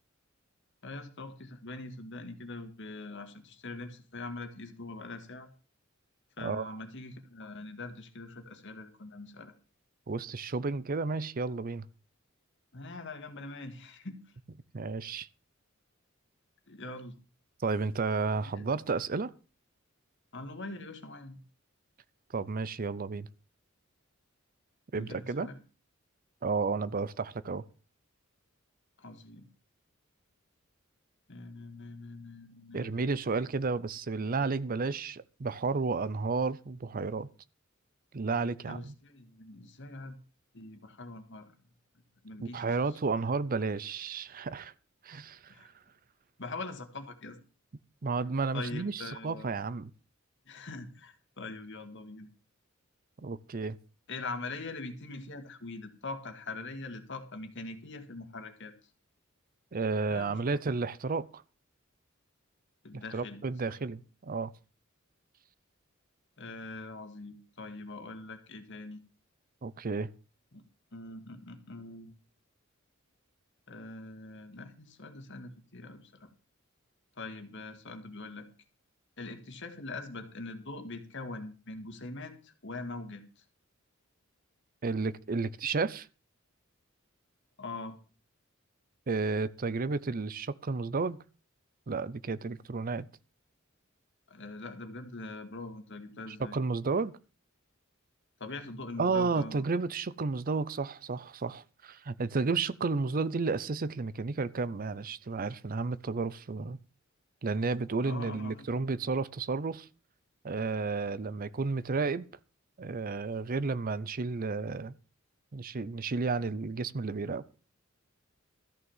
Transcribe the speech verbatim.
اه يا اسطى، اختي سحباني صدقني كده ب... عشان تشتري لبس، فهي عماله تقيس جوه بقالها ساعه. اه، فما تيجي كده ندردش كده شويه اسئله اللي كنا بنسالها. وسط الشوبينج كده ماشي، يلا بينا. انا قاعد على جنب، انا مالي. ماشي. يلا. طيب انت حضرت أسئلة؟ على الموبايل يا باشا معايا. طب ماشي، يلا بينا. ابدأ تيجي كده. اسالك. اه، انا بفتح لك اهو. عظيم. ارمي لي سؤال كده بس بالله عليك، بلاش بحار وانهار وبحيرات. بالله عليك يا طب عم. ازاي يعني ازاي اعدي بحر وانهار؟ ما تجيش بحيرات السؤال ده. وانهار بلاش. بحاول اثقفك يا اسطى. ما ما انا مش دي طيب. مش ثقافة يا عم. طيب يلا بينا. اوكي. ايه العملية اللي بيتم فيها تحويل الطاقة الحرارية لطاقة ميكانيكية في المحركات؟ آه، سهلة مش عملية كده؟ الاحتراق. الاحتراق الداخلي صح. الداخلي، اه. آه عظيم. طيب أقول لك إيه تاني؟ اوكي. م- م- م- م. آه لا، إحنا السؤال ده سألنا فيه كتير أوي بصراحة. طيب آه، السؤال ده بيقول لك: الاكتشاف اللي أثبت إن الضوء بيتكون من جسيمات وموجات. الاك- الاكتشاف. آه. آه، تجربة الشق المزدوج. لا، دي كانت الكترونات. آه، لا ده بجد، آه، برافو، أنت جبتها الشق إزاي؟ المزدوج. طبيعة الضوء المزدوج اه، آه. تجربة الشق المزدوج، صح صح صح. تجربة الشق المزدوج دي اللي أسست لميكانيكا الكم، يعني عشان تبقى عارف من أهم التجارب في. لأن هي بتقول إن آه آه. الإلكترون بيتصرف تصرف آه لما يكون متراقب، آه غير لما نشيل آه نشيل, نشيل يعني الجسم اللي بيراقبه.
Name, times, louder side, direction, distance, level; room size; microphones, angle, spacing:
voice 1, 0.8-5.5 6.4-9.5 12.7-14.2 16.7-17.1 18.4-18.6 20.3-21.4 24.9-25.6 29.0-29.5 31.3-33.0 38.7-40.2 40.5-41.5 42.2-42.8 45.5-45.7 46.4-47.4 48.5-49.5 50.5-52.3 54.1-58.7 60.1-60.6 62.8-63.4 63.7-63.8 66.4-69.0 70.5-70.6 70.9-72.1 73.7-76.3 77.2-78.5 79.2-83.4 87.6-88.0 94.3-96.6 98.4-99.7 108.0-108.7, left 3 dB, 60° left, 2.1 m, -43 dB
voice 2, 6.4-6.8 10.1-11.9 14.7-15.3 17.6-19.3 22.3-23.3 24.9-25.5 26.4-27.6 32.7-37.3 38.1-38.9 42.4-44.7 45.0-45.7 48.0-49.9 53.2-53.8 59.7-61.4 62.9-64.5 69.6-70.1 84.8-86.1 89.1-91.2 91.9-93.1 96.4-97.1 99.0-106.8 107.4-109.9 110.4-112.3 112.8-114.9 115.5-117.4, right 4 dB, 45° right, 0.6 m, -32 dB
13.5 x 6.4 x 7.2 m
head